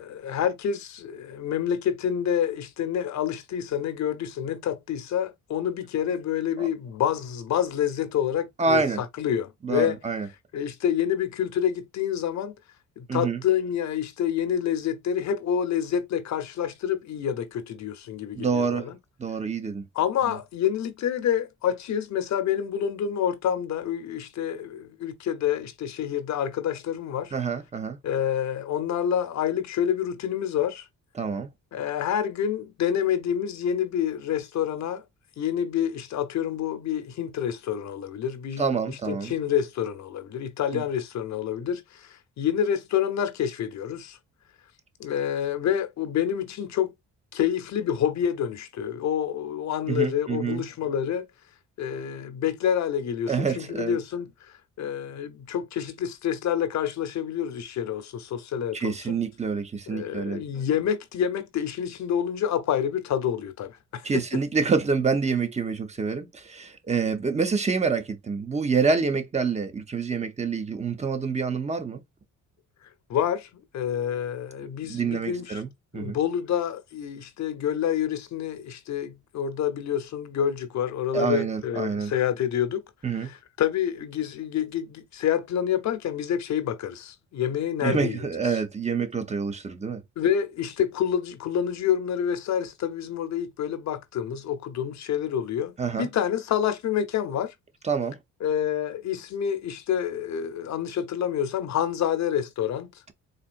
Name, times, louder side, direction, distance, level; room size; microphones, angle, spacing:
voice 1, 0.0-10.0 10.5-12.5 13.0-19.0 20.0-27.3 28.0-30.9 31.7-35.0 35.4-44.2 45.0-46.9 47.3-51.3 51.8-54.3 54.8-59.2 59.9-64.5 73.1-75.6 75.9-82.8 83.1-88.6 90.2-97.5 98.4-102.9, left 9 dB, 65° left, 0.8 m, -28 dB
voice 2, 8.6-9.0 9.6-10.3 13.1-13.4 18.4-18.9 19.2-19.9 20.3-20.4 27.3-28.0 31.2-31.5 38.6-39.3 40.7-40.8 49.9-50.6 53.3-54.0 58.7-60.4 64.0-72.0 74.9-76.2 81.1-82.1 83.0-83.3 87.8-90.0 95.8-96.1 97.8-98.2, right 5 dB, 20° right, 0.8 m, -27 dB
4.1 x 2.7 x 2.5 m
cardioid pair, 90°, 30 cm